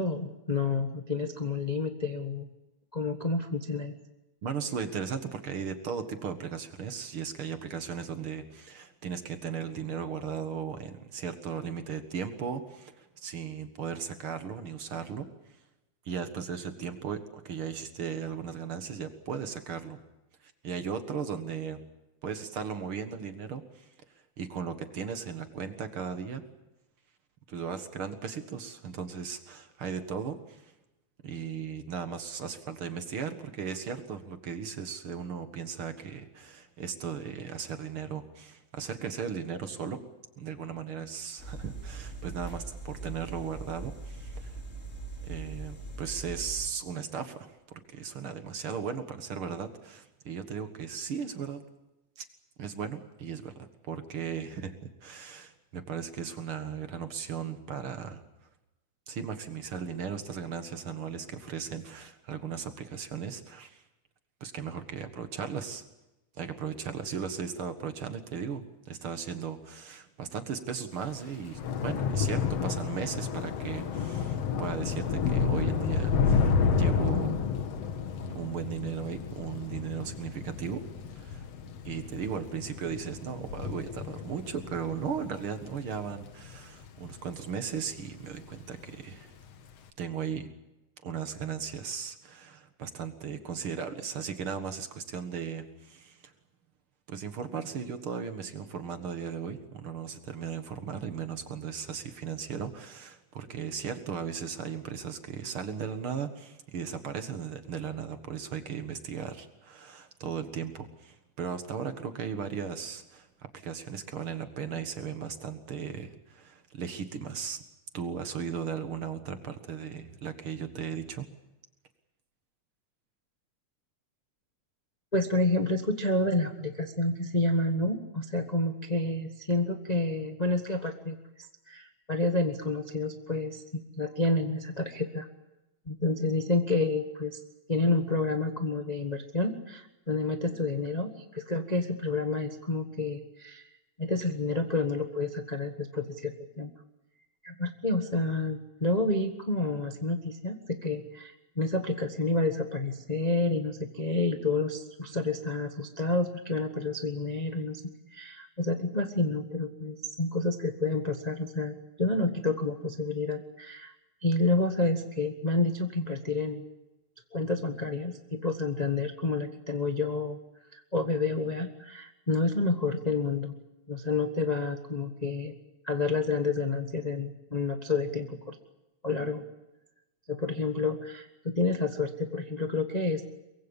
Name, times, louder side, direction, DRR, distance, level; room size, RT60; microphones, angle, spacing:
voice 1, 0.0-2.5 2.9-4.0 125.1-131.2 131.7-135.3 135.9-137.4 137.7-143.6 144.0-146.7 147.4-157.8 158.1-163.9 164.2-166.6 167.3-170.4 170.7-173.5 173.9-175.5 175.8-178.6 179.0-179.4 180.3-183.3, left 3 dB, 40° left, 5 dB, 0.6 m, -29 dB
voice 2, 4.4-15.3 16.1-20.0 20.4-21.8 22.2-23.9 24.4-26.4 27.5-30.7 31.2-40.0 40.4-44.6 45.2-51.6 52.2-52.3 52.6-53.5 53.8-58.2 59.1-63.8 64.4-65.8 66.3-77.4 78.3-80.8 81.1-81.4 81.8-89.3 90.0-90.5 91.0-96.3 97.1-113.3 113.6-117.6 117.9-121.3, right 7 dB, 50° right, 8 dB, 2.2 m, -37 dB
sound 1, 41.4-46.7, right 3 dB, 20° left, 2.9 m, -41 dB
Thunder / Rain, 71.0-87.6 87.9-88.4 88.7-88.8, left 6 dB, 60° left, 2.5 m, -30 dB
24.0 x 22.5 x 7.1 m, 0.97 s
omnidirectional pair, 3.3 m